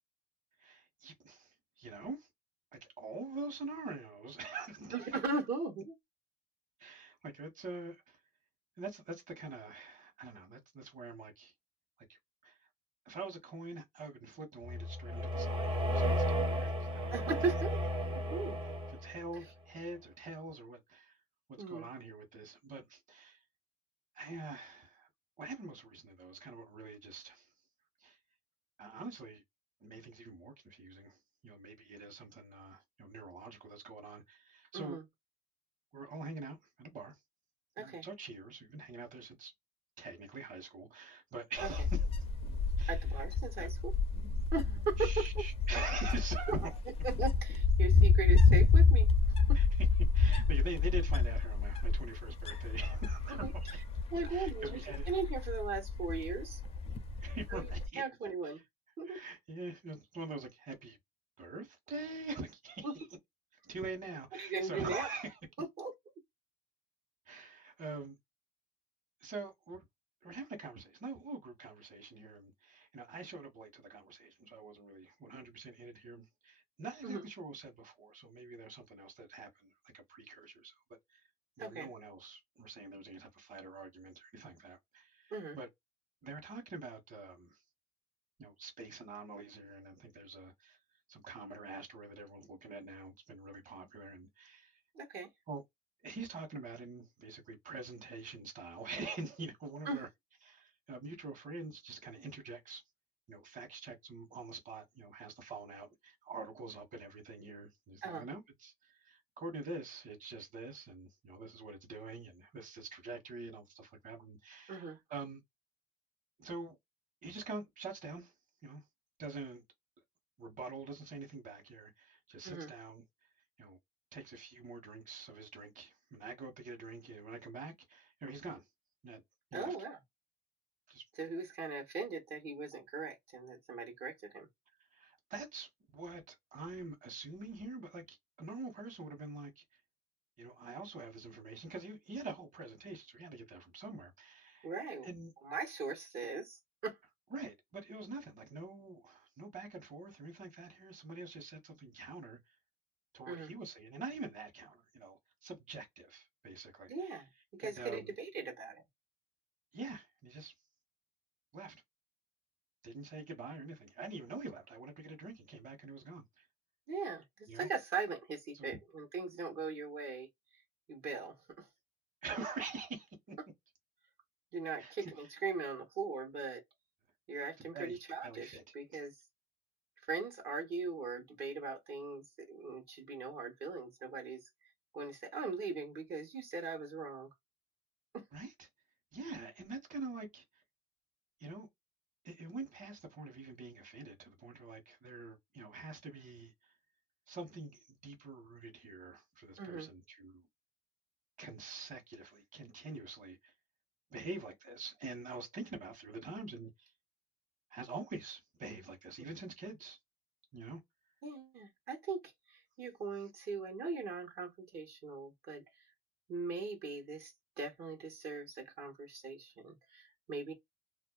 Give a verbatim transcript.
You, you know, like all those scenarios. Like that's uh and that's that's the kind of I don't know. That's that's where I'm like like if I was a coin, I would flip and land it straight onto the side. So it's still there because I don't know what's happening anymore. If it's heads, heads or tails or what what's going Mhm. on here with this. But I, uh, what happened most recently though is kind of what really just uh, honestly made things even more confusing. You know, maybe it is something uh, you know neurological that's going on. So Mhm. we're all hanging out at a bar. You know, it's Okay. our cheers. We've been hanging out there since technically high school, but Okay. At the bar since high school? so, Your secret is safe with me. they, they they did find out here on my, my twenty-first birthday. Mhm. Like, wait a Because we minute. I've had been in here for the last four years. I'm right, now twenty-one. yeah, it's one of those like happy birthday. Like, too late now. What are you gonna So, do now? um, so we're we're having a conversation, a little group conversation here, and you know I showed up late to the conversation, so I wasn't really one hundred percent in it here. Not exactly Mhm. sure what was said before, so maybe there's something else that happened, like a precursor. So, but you know, no Okay. one else were saying there was any type of fight or argument or anything like that. Mhm. But they were talking about um, you know space anomalies here, and I think there's a some comet or asteroid that everyone's looking at now. It's been really popular, and Okay. well, he's talking about in basically presentation style, and you know, one of Mm. our uh, mutual friends just kind of interjects, you know, facts checks him on the spot, you know, has the phone out, articles up and everything here. He's like, Uh-huh. no, it's according to this, it's just this, and you know, this is what it's doing, and this is its trajectory, and all stuff like that. And Mhm. um, so he just kind of shuts down, you know, doesn't rebuttal, doesn't say anything back here, just sits Mhm. down, you know, takes a few more drinks of his drink. When I go up to get a drink, and when I come back, you know, he's gone. That he Oh, left. wow. Just So he was kinda offended that he wasn't correct and that somebody corrected him. that's what I'm assuming here, but like a normal person would have been like, you know, I also have this information because he, he had a whole presentation, so he had to get that from somewhere. Right. And My source says. right, but it was nothing like no no back and forth or anything like that here. Somebody else just said something counter to what Mhm. he was saying, and not even that counter, you know, subjective basically. Yeah, you guys And could have um, debated about it. yeah, and he just left. Didn't say goodbye or anything. I didn't even know he left. I went up to get a drink and came back and he was gone. Yeah, You it's know, like a silent hissy so fit. When things don't go your way, you bail. You're not kicking and screaming on the floor, but you're it's a acting pretty belly belly childish fit. because friends argue or debate about things. mm, It should be no hard feelings. Nobody's going to say, I'm leaving because you said I was wrong. Right? Yeah, and that's kind of like, you know, it, it went past the point of even being offended to the point where like there, you know, has to be something deeper rooted here for this Hmm. person to consecutively, continuously behave like this. And I was thinking about through the times and has always behaved like this, even since kids, you know? Yeah, I think you're going to, I know you're non confrontational, but maybe this definitely deserves a conversation. Maybe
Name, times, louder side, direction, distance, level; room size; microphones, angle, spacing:
voice 1, 0.6-2.3 2.7-5.2 6.8-8.2 8.8-11.5 12.1-12.6 13.0-17.5 18.9-21.2 21.7-23.4 24.1-25.1 25.4-27.5 28.0-28.2 28.8-29.4 29.8-31.2 31.4-35.0 35.9-37.2 37.8-39.5 40.0-42.1 42.8-43.0 43.6-43.7 45.0-46.8 47.1-47.2 49.5-49.9 50.1-53.8 54.3-55.1 57.2-58.0 58.4-58.5 59.0-61.0 61.4-63.1 63.6-65.4 67.3-68.2 69.2-69.8 70.2-80.8 81.1-81.2 81.6-85.7 86.2-87.6 88.4-90.8 91.1-94.8 95.5-95.6 96.0-100.1 100.4-102.8 103.3-115.4 116.4-116.8 117.2-118.3 118.6-118.8 119.2-119.6 120.4-123.0 123.6-123.8 124.1-128.6 129.0-129.2 129.5-129.8 130.9-131.0 134.9-139.6 140.4-144.7 145.0-145.3 147.3-152.4 153.1-157.2 157.6-158.1 159.7-160.5 161.5-161.8 162.8-166.4 167.5-167.7 168.5-168.8 172.2-173.3 174.8-175.1 177.7-178.6 178.9-179.0 188.3-188.5 189.1-190.4 191.4-191.7 192.2-196.5 197.3-200.4 201.4-203.5 204.1-206.9 207.7-210.0 210.5-210.8, right 3 dB, 50° right, 1.1 m, -46 dB
voice 2, 4.9-6.0 17.1-17.8 18.3-18.5 21.6-21.9 34.7-35.0 37.8-38.1 41.6-41.7 42.9-43.9 44.5-45.1 47.0-49.1 53.4-53.5 54.1-56.6 57.5-57.7 58.0-58.6 59.0-59.2 62.8-62.9 64.4-65.1 65.6-65.9 77.0-77.2 81.6-81.9 85.3-85.6 94.9-95.3 99.8-100.0 108.0-108.3 114.7-115.0 122.4-122.7 129.5-130.0 131.2-134.5 144.6-145.1 145.4-147.0 153.3-153.6 156.9-157.2 157.6-158.8 166.9-167.2 167.5-170.3 170.9-171.7 174.5-176.6 177.3-179.1 180.1-184.4 184.9-187.3 188.1-188.2 199.6-199.9 211.2-212.2 212.5-215.6 216.3-217.3 217.6-220.5, right 4 dB, 70° right, 1.0 m, -39 dB
sound 1, 14.6-19.3, equal, 30° right, 0.7 m, -34 dB
Wind, 41.6-57.9, left 4 dB, 35° left, 0.4 m, -29 dB
2.5 x 2.1 x 2.3 m
cardioid pair, 110°, 17 cm